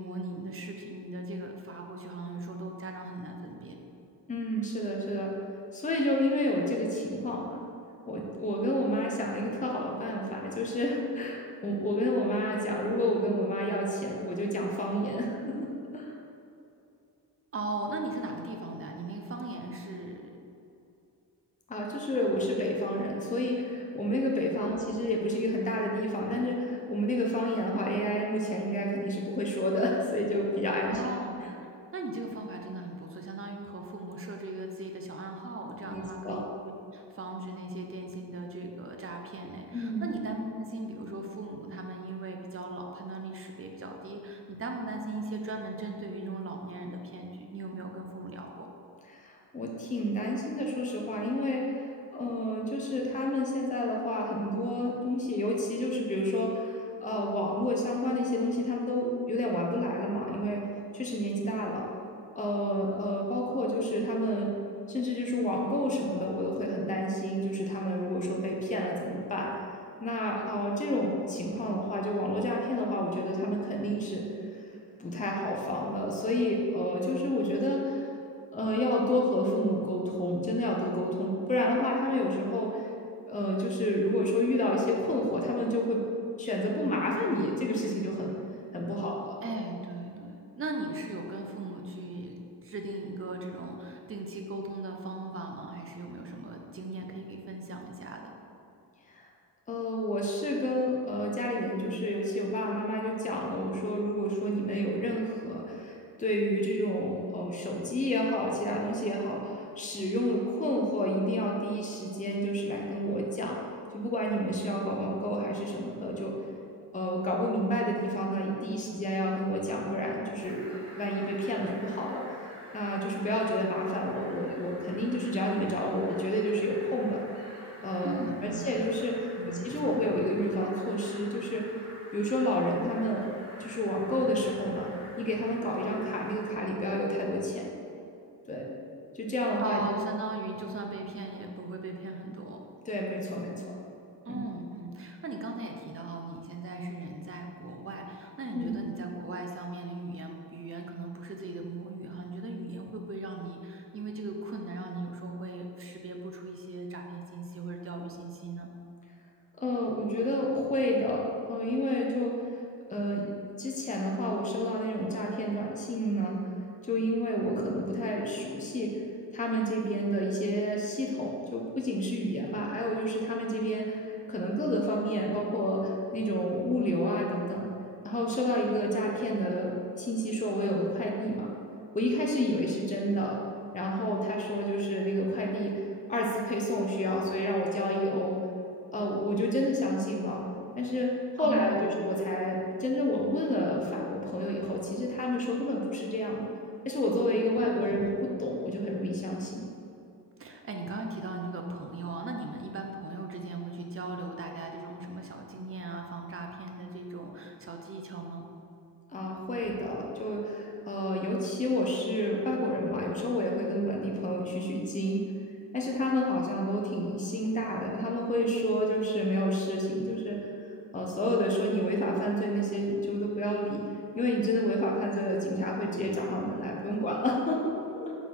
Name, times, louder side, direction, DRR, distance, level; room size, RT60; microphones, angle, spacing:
voice 1, 0.0-3.8 17.5-20.3 24.6-25.0 30.9-48.7 89.4-98.3 128.0-128.7 129.4-129.9 139.6-142.6 144.2-158.7 191.4-192.0 197.6-198.1 200.4-208.4, right 2 dB, 35° right, 3 dB, 0.6 m, -38 dB
voice 2, 4.3-5.3 5.7-7.6 8.1-16.1 21.7-31.0 35.9-36.4 39.7-40.1 49.1-51.9 52.1-60.6 60.9-61.9 62.3-64.5 64.9-69.5 70.0-74.3 75.0-78.1 78.5-82.9 83.3-86.0 86.4-88.4 88.7-89.4 99.1-99.3 99.7-113.6 113.9-116.3 116.9-122.2 122.7-127.2 127.8-129.3 129.6-131.7 132.1-133.2 133.6-134.9 135.2-137.7 138.5-138.8 139.1-139.8 142.8-143.7 144.3-144.4 148.5-148.8 159.6-162.4 162.9-163.3 163.6-166.4 166.8-169.0 169.3-177.7 178.0-181.5 181.9-183.4 183.7-185.8 186.1-188.4 188.9-190.4 190.8-196.5 196.8-199.7 209.1-215.3 215.7-220.4 220.9-223.9 224.1-228.1, equal, 20° left, -1 dB, 0.7 m, -30 dB
Fowl, 120.4-136.5, equal, 15° right, 1.3 m, -48 dB
4.8 x 3.9 x 5.4 m, 2.6 s
wide cardioid pair, 145°, 40 cm